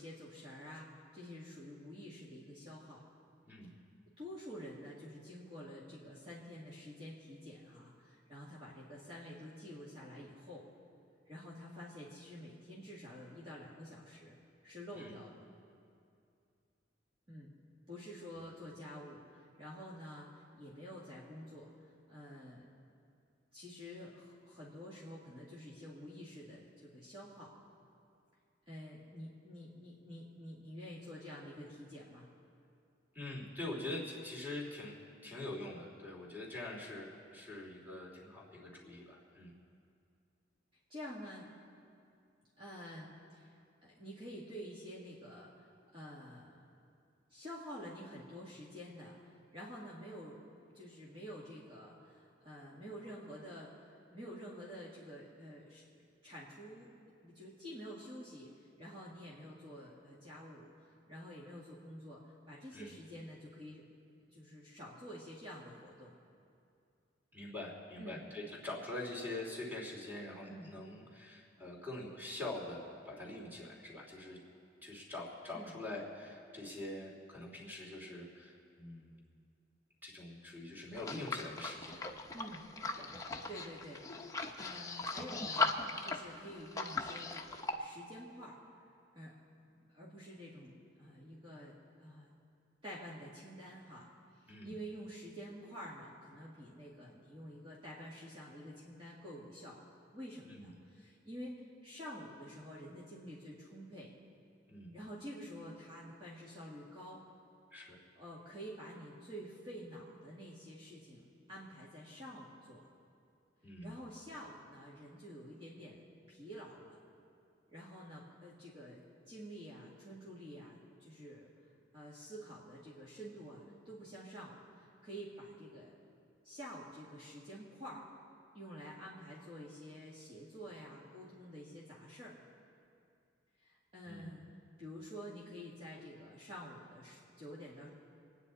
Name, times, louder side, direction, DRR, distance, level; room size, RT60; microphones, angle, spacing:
voice 1, 0.0-3.0 3.6-3.7 4.2-10.7 11.3-14.4 14.6-15.4 17.3-17.5 17.9-22.7 23.5-27.5 28.7-32.3 40.9-41.5 42.6-46.6 47.3-50.4 50.7-55.8 56.2-56.9 57.2-63.9 64.3-66.1 68.0-68.3 70.5-70.8 75.5-75.8 82.3-82.7 83.5-84.0 84.6-88.8 89.1-89.3 89.7-92.3 92.8-94.1 94.4-99.8 100.1-104.1 104.9-107.2 107.8-112.9 113.8-116.0 116.3-117.0 117.7-121.5 121.9-125.9 126.4-128.0 128.5-132.4 133.6-134.5 134.8-137.9, equal, 30° right, -7 dB, 2.0 m, -49 dB
voice 2, 33.1-39.5 62.7-62.9 67.3-74.4 74.8-79.2 80.0-82.0 83.0-83.1 83.4-83.5 94.5-94.7 100.4-100.7 104.7-104.9 107.7-108.0 113.6-114.0 134.1-134.3, left 2 dB, 10° right, -3 dB, 3.1 m, -44 dB
Dog eating, 81.0-87.7, left 3 dB, 20° left, 0.8 m, -38 dB
27.0 x 9.7 x 4.2 m, 2.4 s
head